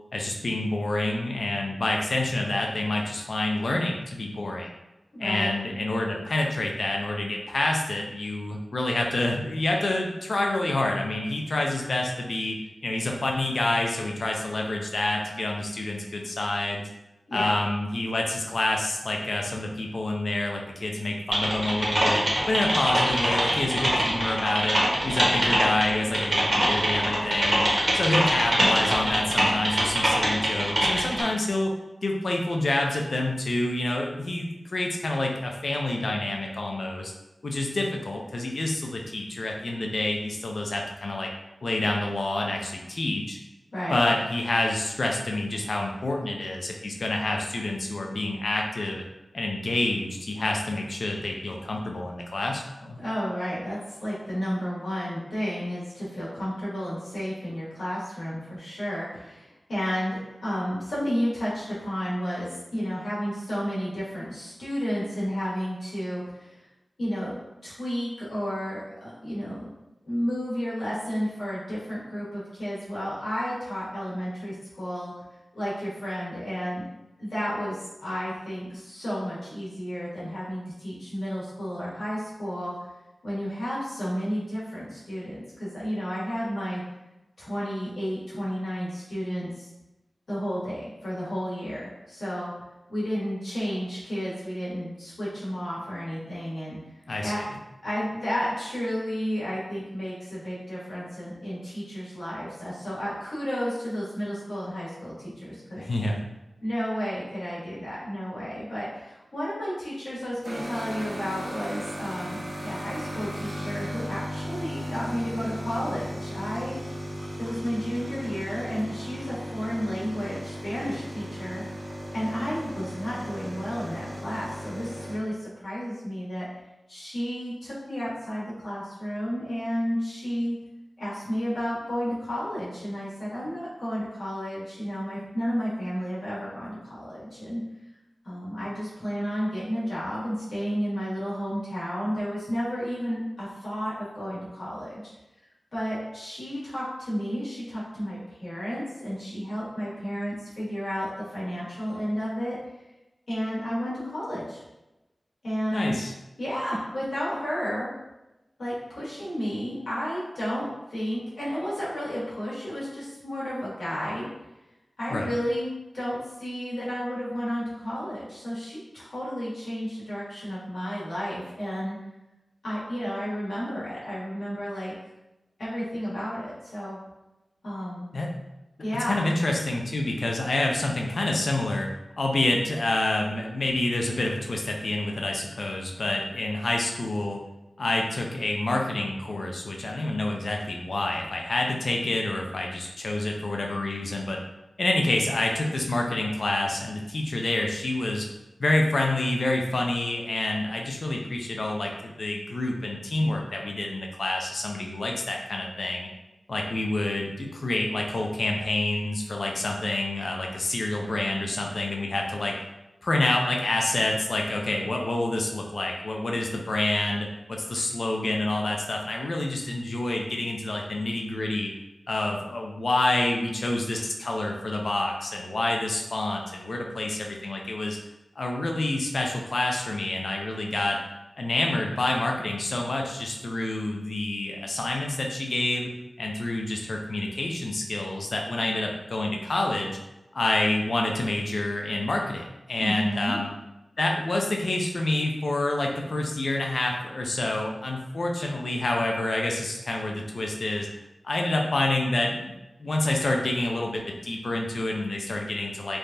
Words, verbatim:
as just being boring, and by extension of that, they might just find learning to be boring. Right. And in order to penetrate that, in order to get past it, you really have to you have to try really hard. I mean, he tries his best to be, you know, he's a funny guy, so he tries to leverage that to get on the students' good side. Yeah. Um, he lets his class, like uh, some of the people in there, like the kids, make fun of him a little bit, but in a positive way. Like, he has a good humor about it. He's a bigger guy. He has like a big beard and everything. So he'll capitalize on that sometimes with some silly jokes. And sometimes he'll give playful jabs at them too. You know, he creates kind of like a family dynamic almost, which is difficult because he is still the teacher. At the end of the day, he still does have to kind of like lay down the law and actually teach. Right. But he has stressed to me just how important it is. If he's going to have students who are being active and engaged, he has to make sure that they feel comfortable in the classroom. Oh, right. That's like the number one thing, is to feel comfortable and safe in your classroom, for sure. And um, something you touched upon was, you know, having so many different students and having to, you know, tweak or, uh, you know, move your lesson for a different group of kids. Well, I taught elementary school like your friend, and that was, I think, so much easier than having to teach middle school or high school when you have so many different students. Because, you know, I had my twenty-eight, twenty-nine students the whole day for the whole year. So we didn't change kids, we didn't switch them off or anything. And I see. that I that truly, I think, makes a big difference in, in teachers' lives. Uh, So uh, kudos to those middle school and high school teachers, because Yeah. no way could I do that. No way. But one of my teachers I was going to tell you about was um, a high school teacher who actually got me to go to college. I It was my junior year, and she's a foreign language Spanish teacher, and I was not doing well in that class. So this really surprises me that she took me outside the classroom and she asked me about going to college. And I said, I'm not going to college. You know, my none of my family have ever gone to college. And um, I just plan on getting a job and staying in my little hometown. There was never even a thought of going to college. But she talked to me, she talked to my parents, and she helped my parents figure out the financial end of it. And I went to college. And Nice. yeah, without her, like, pushing me, I don't think, and it wasn't really a push, it was just more of a guide. I Right. really don't see that I would have went on to college. So she totally changed the direction of my life. And I, you know, I remember it. I remember like everything about it. So, um, That it's kind of yeah. interesting too, because I have something kind of similar, albeit um, maybe there's a bit of a twist at the end with it, I suppose. But in high school, I took a marketing course, which I don't even know exactly why, if I had to take it or if I just chose it for whatever reason. But in any case, I took this marketing class, and the teacher there, she was very friendly, very funny, and I just really appreciate all like the group and teamwork that we did in the class as somebody who likes that kind of thing. Like, we would create like whole campaigns for like something uh, like a cereal brand or something, and we'd have to like print out like assets, like, okay, what, what will this look like? What what is the brand? What's the slogan and all that stuff? And I really just enjoyed getting into the, like the nitty gritty of uh, why we chose this color for the box and why this font and where to place everything. Like, it was a really special class for me, and I really got enamored by marketing so much just through the assignments that she gave and through just her communication skills, that when I ended up going to college, I wanted to major in marketing. And Mm-hmm. um, that was the case for me for like the first year and a half or so. Unfortunately, however, I guess this is kind of where the twist is. I ended up finding that once I started digging a little bit deeper into it and they started getting into like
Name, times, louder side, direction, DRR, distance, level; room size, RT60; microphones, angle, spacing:
voice 1, 0.1-4.7 5.2-12.6 12.8-16.8 17.3-27.6 27.9-31.7 32.0-37.1 37.4-41.3 41.6-43.4 43.9-49.0 49.3-53.0 97.1-97.5 105.8-106.2 155.7-156.1 165.1-165.3 178.1-178.3 179.1-181.9 182.2-187.4 187.8-194.4 194.8-198.3 198.6-206.1 206.5-212.5 213.0-221.7 222.1-228.0 228.4-231.0 231.4-235.9 236.2-240.0 240.3-243.5 244.0-250.9 251.2-252.5 252.8-256.0, left 2 dB, 70° left, 1 dB, 0.4 m, -28 dB
voice 2, 5.1-5.5 17.3-17.5 43.7-44.0 53.0-66.6 67.0-67.3 67.6-69.7 70.0-75.1 75.5-76.8 77.2-82.7 83.2-86.8 87.4-89.7 90.3-92.5 92.9-96.8 97.2-97.4 97.8-105.8 106.6-112.4 112.6-116.8 117.4-121.9 122.1-126.5 126.9-130.6 131.0-137.6 138.2-145.0 145.7-152.6 153.3-154.6 155.4-156.0 156.4-157.9 158.6-164.3 165.0-165.7 165.9-172.0 172.6-174.9 175.6-177.0 177.6-178.1 178.8-179.2 242.8-243.4, equal, 85° left, -8 dB, 1.2 m, -32 dB
Typing, 21.3-31.2, equal, 45° right, 0.9 m, -24 dB
sound 1, 110.4-125.2, equal, 75° right, 0.7 m, -36 dB
3.2 x 2.2 x 2.5 m, 0.99 s
wide cardioid pair, 50°, 0 cm